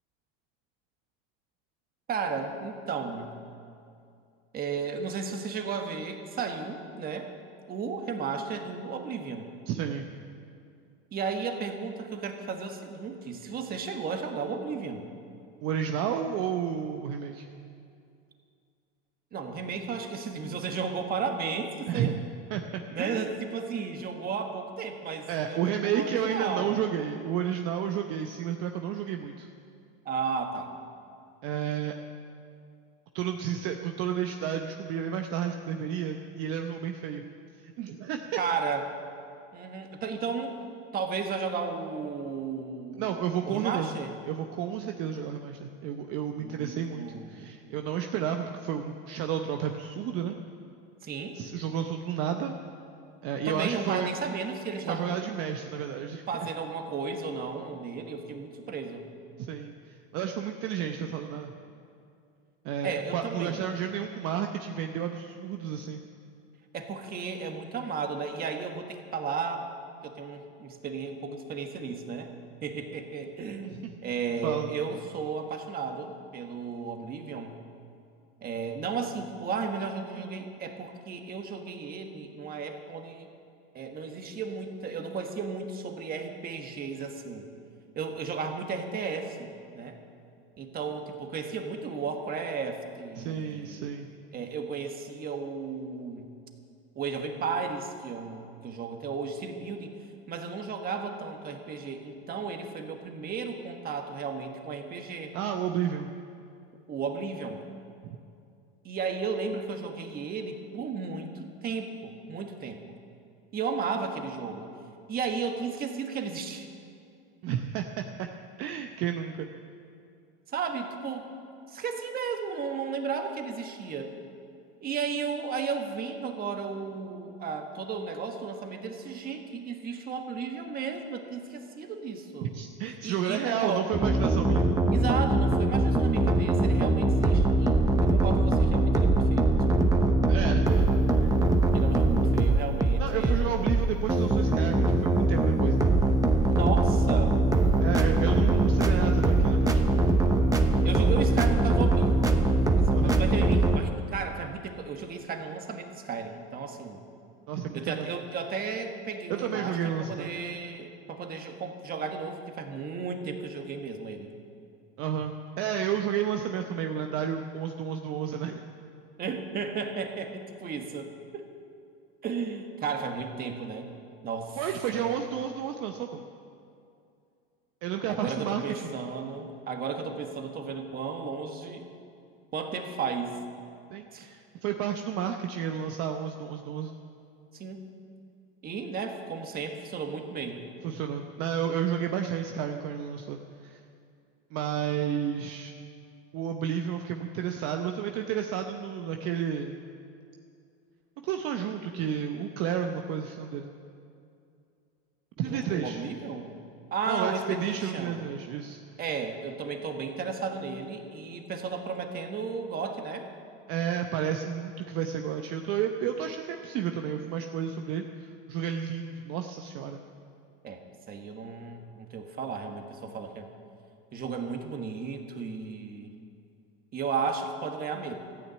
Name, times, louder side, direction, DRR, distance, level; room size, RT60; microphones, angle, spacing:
voice 1, 2.1-3.4 4.5-7.3 7.7-9.5 11.1-15.0 19.3-22.1 22.9-26.8 30.0-30.7 38.4-38.9 39.5-40.6 40.9-43.0 43.5-44.1 46.4-47.5 51.0-51.4 53.5-55.3 56.3-59.1 62.8-63.7 66.7-69.7 70.0-72.3 72.6-77.6 78.4-83.3 83.7-87.5 87.9-90.0 90.6-93.9 94.3-96.3 96.9-100.0 100.3-105.3 106.9-107.6 108.8-112.8 113.5-114.7 115.1-116.7 120.5-121.3 121.7-124.2 124.8-132.5 133.0-133.9 134.9-137.7 138.0-139.5 141.7-143.7 146.5-147.4 150.8-152.3 152.8-157.0 157.7-164.3 169.2-171.5 172.2-173.9 174.2-174.6 174.9-175.2 178.1-181.9 182.5-183.3 184.1-184.3 187.5-187.8 188.6-190.6 205.4-206.6 206.9-208.2 209.0-213.3 220.6-223.5 224.1-226.1 226.9-228.1, right 5 dB, 30° right, 5 dB, 1.5 m, -34 dB
voice 2, 9.7-10.1 15.6-17.5 21.9-22.2 22.5-23.3 25.3-29.5 31.4-31.9 33.1-37.2 37.6-38.4 43.0-44.0 44.3-50.4 51.3-52.5 53.2-54.1 54.8-56.2 59.4-59.7 60.1-61.5 62.6-66.0 73.8-73.9 74.4-74.7 93.2-94.1 105.3-106.1 108.0-108.2 117.4-118.3 118.6-119.5 132.4-134.6 140.3-140.8 141.2-141.4 143.0-146.1 147.8-149.8 152.9-153.2 157.5-158.1 159.3-160.3 165.0-168.6 174.6-176.2 177.8-178.9 183.9-186.9 190.8-193.8 194.5-195.7 196.3-199.8 201.2-203.7 205.4-206.0 207.1-208.8 213.7-220.0, right 9 dB, 50° right, 5 dB, 0.8 m, -31 dB
sound 1, 133.9-153.8, right 2 dB, 10° right, 0.9 m, -23 dB
14.5 x 9.5 x 8.7 m, 2.4 s
supercardioid pair, 130°, 30 cm